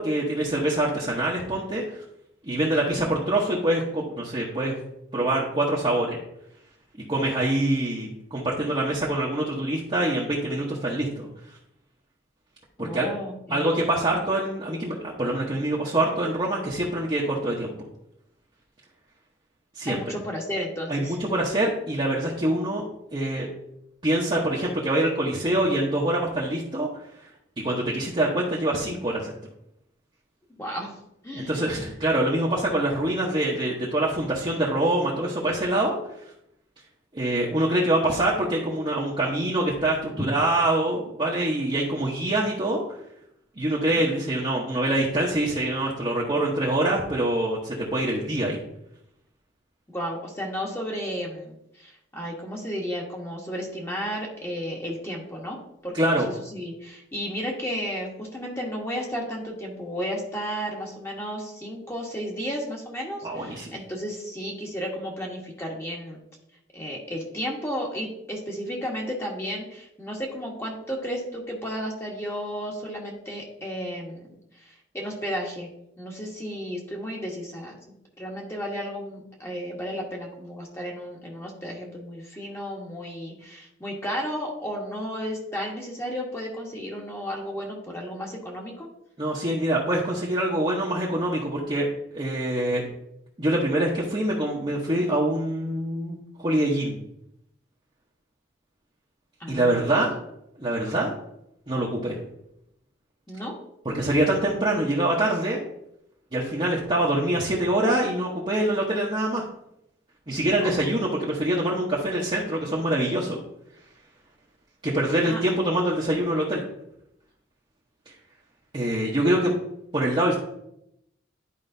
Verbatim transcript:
que tiene cervezas artesanales, ponte, y vende la pizza por trozo y puedes, no sé, puedes probar cuatro sabores. Y comes ahí compartiendo la mesa con algún otro turista y en veinte minutos estás listo. Porque oh. algo, algo que pasa harto, en, a mí, por lo menos que a mí me pasó harto en Roma, es que siempre me quedé corto de tiempo. Siempre. Hay mucho por hacer, entonces. Hay mucho por hacer y la verdad es que uno eh, piensa, por ejemplo, que va a ir al Coliseo y en dos horas va a estar listo y cuando te quisiste dar cuenta llevas cinco horas dentro. ¡Wow! Entonces, claro, lo mismo pasa con las ruinas de, de, de toda la fundación de Roma, todo eso para ese lado. Eh, uno cree que va a pasar porque hay como una, un camino que está estructurado, ¿vale? Y, y hay como guías y todo. Y uno cree, dice, no, uno ve la distancia y dice, no, esto lo recorro en tres horas, pero se te puede ir el día ahí. Wow, o sea, no sobre, ay, ¿cómo se diría? Como sobreestimar eh, el tiempo, ¿no? Porque claro. Pues, eso sí. Y mira que justamente no voy a estar tanto tiempo, voy a estar más o menos cinco o seis días, más o menos. Ah, buenísimo. Entonces sí quisiera como planificar bien eh, el tiempo y específicamente también, no sé como cuánto crees tú que pueda gastar yo solamente eh, en hospedaje. No sé si estoy muy indecisa. Realmente vale algo, eh, vale la pena como gastar en un, en un hospedaje pues muy fino, muy, muy caro, o no es tan necesario, puede conseguir uno algo bueno por algo más económico. No, sí, mira, puedes conseguir algo bueno más económico porque eh, yo la primera vez que fui me, me fui a un Holiday Inn y la verdad, la verdad, no lo ocupé. ¿No? Porque salía tan temprano, llegaba tarde. Y al final estaba, dormía siete horas y no ocupé en el hotel nada más. Ni siquiera el desayuno, porque prefería tomarme un café en el centro, que son maravillosos, que perder el tiempo tomando el desayuno en el hotel. Eh, yo creo que por el lado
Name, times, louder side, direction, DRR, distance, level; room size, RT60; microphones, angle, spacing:
voice 1, 0.0-2.0 2.4-4.8 5.1-6.2 7.1-11.3 12.8-13.1 13.5-17.7 19.8-20.2 20.9-22.8 23.1-23.5 24.0-26.9 27.6-29.3 31.3-36.0 37.1-42.8 43.6-48.6 55.9-56.3 63.2-63.8 89.2-91.9 92.1-92.8 93.4-97.0 99.5-100.2 100.6-101.1 101.7-102.2 103.8-105.6 106.3-109.4 110.3-113.4 114.8-116.6 118.7-119.5 119.9-120.3, right 1 dB, 30° right, -5 dB, 0.9 m, -25 dB
voice 2, 12.8-13.7 19.9-21.2 30.6-31.0 31.2-31.7 43.9-44.0 49.9-55.6 55.8-55.9 56.3-66.2 66.7-74.2 74.6-75.7 76.0-77.7 78.2-88.9 99.4-100.1 103.3-103.5 110.6-110.8 115.3-115.5, equal, 15° left, -2 dB, 1.1 m, -33 dB
11.0 x 4.7 x 2.7 m, 0.79 s
head